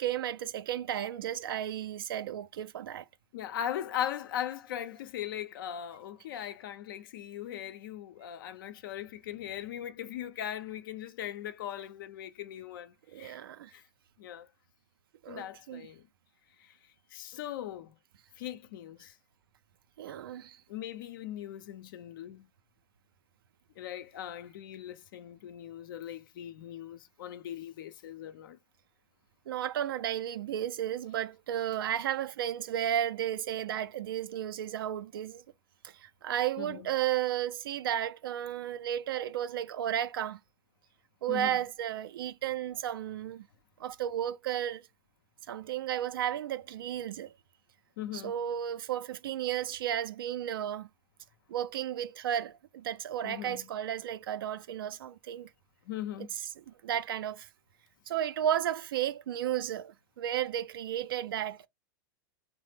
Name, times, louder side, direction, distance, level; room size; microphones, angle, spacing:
voice 1, 0.0-3.0 13.1-13.7 15.2-15.8 20.0-20.6 29.5-35.4 35.8-40.4 41.2-43.5 43.8-44.8 45.5-47.3 48.1-50.9 51.5-55.5 56.7-57.5 58.1-61.6, right 11 dB, 85° right, 0.4 m, -33 dB
voice 2, 3.3-13.4 13.7-13.8 14.2-14.5 15.3-16.0 16.6-16.7 17.1-17.9 18.4-19.1 20.7-22.5 23.8-28.6 36.6-36.9 41.3-41.6 48.0-48.3 53.2-53.7 55.9-56.3, left 11 dB, 70° left, 0.6 m, -39 dB
3.1 x 2.0 x 3.3 m
hypercardioid pair, 120°, 12 cm